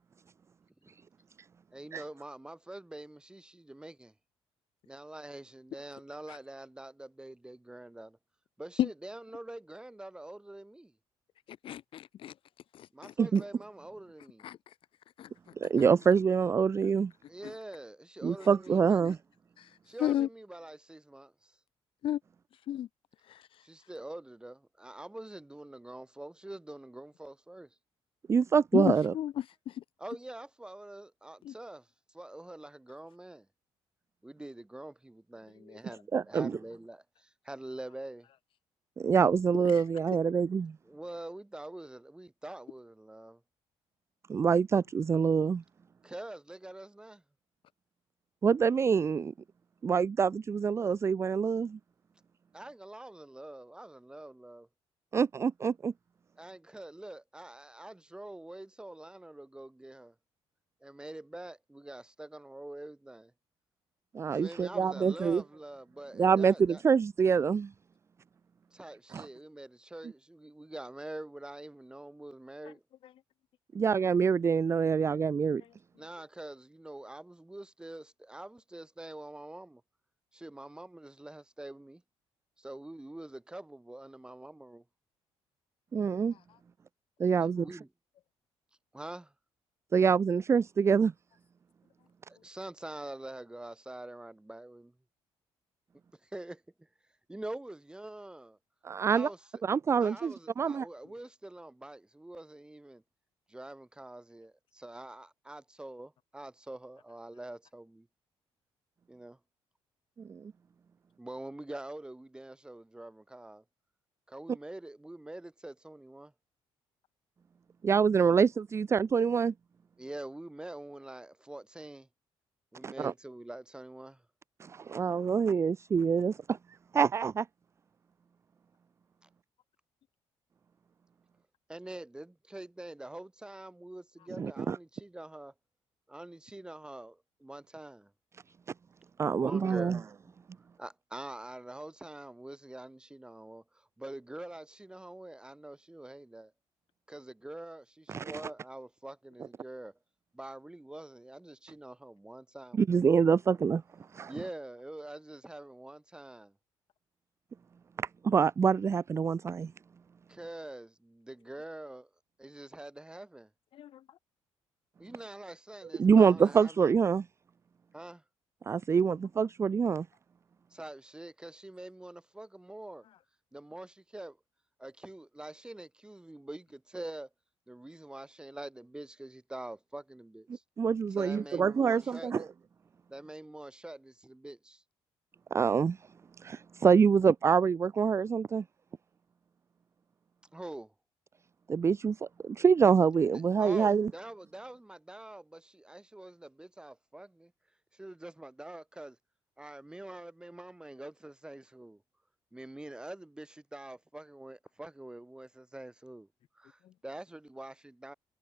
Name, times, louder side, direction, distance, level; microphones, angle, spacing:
voice 1, 1.7-4.1 4.9-8.2 8.6-10.9 12.9-14.5 17.3-19.2 19.9-21.6 23.6-27.7 30.0-33.5 34.2-38.3 40.8-43.4 46.0-47.2 52.5-54.7 56.4-60.1 60.8-63.3 64.3-66.8 68.7-72.8 76.0-79.8 80.3-82.0 82.6-84.8 87.4-87.9 88.9-89.3 92.3-94.9 96.2-96.6 97.3-98.6 99.1-99.6 100.0-103.0 103.5-108.1 109.1-109.4 111.2-113.6 114.3-116.3 120.0-122.1 122.7-124.2 129.2-129.3 131.7-135.5 136.1-138.1 139.2-140.3 140.8-146.5 147.1-149.9 150.3-152.8 154.3-156.5 160.3-162.1 162.4-163.5 165.0-166.8 167.9-168.2 170.7-173.1 173.5-174.4 174.8-177.3 177.7-180.6 181.1-182.5 183.1-184.8 190.5-190.9 193.6-197.5 197.9-199.2 199.6-202.0 202.5-206.3 206.5-208.1, right 1 dB, 10° right, 7.4 m, -45 dB
voice 2, 11.6-12.3 12.7-13.1 14.4-14.6 15.2-15.3 17.4-17.5 19.6-19.7 20.0-20.3 22.0-22.2 22.7-22.9 23.3-23.5 28.7-29.8 31.4-31.5 35.7-35.8 39.7-39.8 163.7-164.0, left 11 dB, 55° left, 0.7 m, -32 dB
voice 3, 15.6-17.1 18.2-19.2 28.3-29.1 36.1-36.5 39.0-40.8 44.3-45.6 48.4-49.3 49.8-51.8 55.1-55.9 64.1-65.4 66.2-67.7 69.1-69.3 73.7-75.6 85.9-86.3 87.2-87.7 89.9-91.1 98.8-99.3 99.6-100.9 110.3-110.4 117.8-119.5 122.8-123.1 124.6-126.6 126.9-127.5 134.4-134.8 139.2-140.0 148.1-148.3 152.8-153.8 154.1-154.3 158.0-159.7 166.0-167.3 168.7-170.1 180.8-182.4 185.5-186.0 186.4-188.6 191.7-194.1, right 6 dB, 25° right, 0.4 m, -26 dB
cardioid pair, 135°, 10 cm